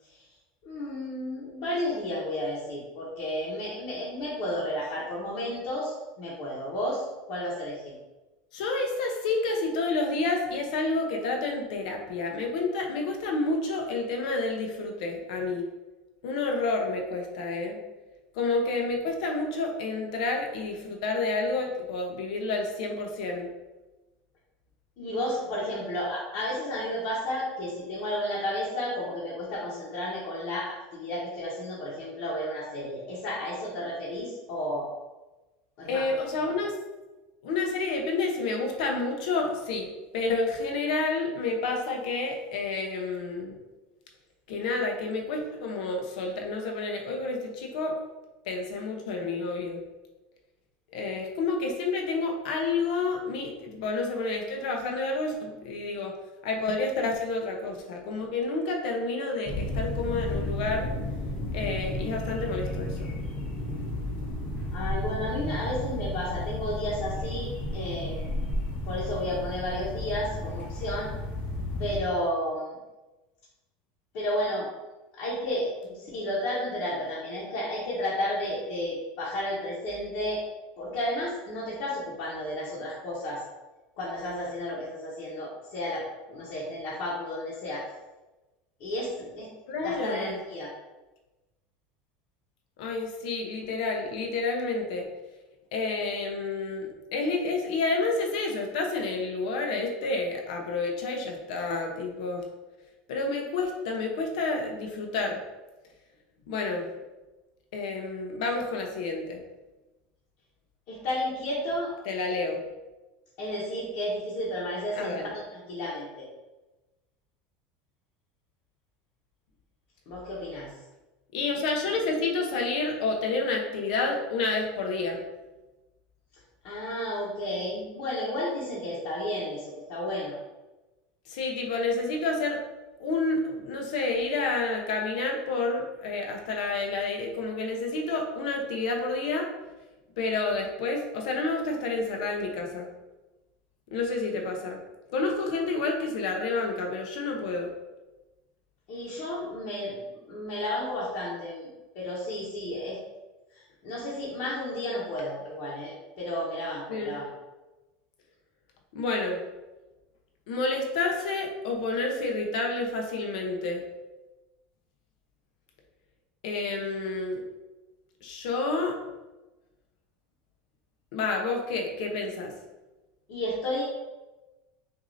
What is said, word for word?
Mm, varios días voy a decir, porque me, me, me puedo relajar por momentos, me puedo. ¿Vos cuál vas a elegir? Yo es así casi todos los días y es algo que trato en terapia. Me cuenta, me cuesta mucho el tema del disfrute a mí. Un horror me cuesta, ¿eh? Como que me cuesta mucho entrar y disfrutar de algo, tipo vivirlo al cien por ciento. Y vos, por ejemplo, a, a veces a mí me pasa que si tengo algo en la cabeza, como que me cuesta concentrarme con la actividad que estoy haciendo, por ejemplo, ver una serie. ¿Esa, ¿A eso te referís o, o es más Eh, o sea, flexible? una, una serie depende de si me gusta mucho, sí, pero en general me pasa que, em, que nada, que me cuesta como soltar, no sé, poner, hoy con este chico pensé mucho en mi novio. Eh, es como que siempre tengo algo, mi, tipo, no sé, poner, estoy trabajando en algo y digo, ay, podría estar haciendo otra cosa. Como que nunca termino de estar cómoda en un lugar eh, y es bastante molesto eso. Ay, bueno, a mí a veces me pasa, tengo días así, eh, por eso voy a poner varios días como opción, pero, pero bueno, hay que, sí, lo trato en terapia también, es que hay que tratar de, de bajar al presente, porque además no te estás ocupando de las otras cosas cuando estás haciendo lo que estás haciendo, sea la, no sé, esté en la facu, donde sea, y es, es gastar Claro. energía. Ay, sí, literal, literalmente. Eh, es, es- y además es eso, estás en el lugar este, aprovechá y ya está, tipo. Pero me cuesta, me cuesta disfrutar. Bueno, eh, vamos con la siguiente. Estar inquieto, Te la leo. es decir, que es difícil permanecer A ver. sentado tranquilamente. ¿Vos qué opinás? Y o sea, yo necesito salir o tener una actividad una vez por día. Ah, ok. Bueno, igual dicen que está bien eso, que está bueno. Sí, tipo, necesito hacer un, no sé, ir a caminar por eh, hasta la, la de- como que necesito una actividad por día, pero después, o sea, no me gusta estar encerrada en mi casa. No sé si te pasa. Conozco gente igual que se la rebanca, pero yo no puedo. Y yo me, me la banco bastante, pero sí, sí, es- no sé si más de un día no puedo, igual, ¿eh? Pero me la banco, me la Sí. banco. Bueno, molestarse o ponerse irritable fácilmente. Em, yo, va, ¿vos qué, qué pensás? Y estoy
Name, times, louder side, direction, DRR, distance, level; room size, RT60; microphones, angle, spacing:
voice 1, 0.6-8.0 25.0-34.9 35.8-36.2 64.7-68.4 68.8-71.1 71.8-72.8 74.1-74.7 75.1-80.4 80.8-83.4 84.0-87.8 88.8-89.5 89.8-90.7 110.9-111.9 113.4-115.2 115.5-116.3 120.1-120.7 126.6-130.4 148.9-151.7 151.9-153.0 153.5-157.3 173.3-173.8, left 1 dB, 45° left, -7 dB, 1.1 m, -32 dB
voice 2, 8.5-15.7 16.2-17.8 18.3-23.5 35.9-36.8 37.4-43.6 44.5-48.0 48.5-49.8 50.9-56.2 56.4-60.9 61.5-63.1 89.7-90.4 92.8-95.1 95.7-102.5 103.1-105.4 106.5-106.9 107.7-109.4 112.1-112.6 115.0-115.3 121.3-125.3 131.3-132.6 133.0-139.5 140.2-142.9 143.9-144.8 145.1-147.7 156.9-157.1 158.9-159.4 160.5-163.9 166.4-167.4 168.2-169.0 171.1-172.5, left 3 dB, 80° left, 3 dB, 0.8 m, -29 dB
sound 1, 59.5-72.0, left 1 dB, 30° left, 0.8 m, -33 dB
6.1 x 2.7 x 2.7 m, 1.1 s
cardioid pair, 175°, 4 cm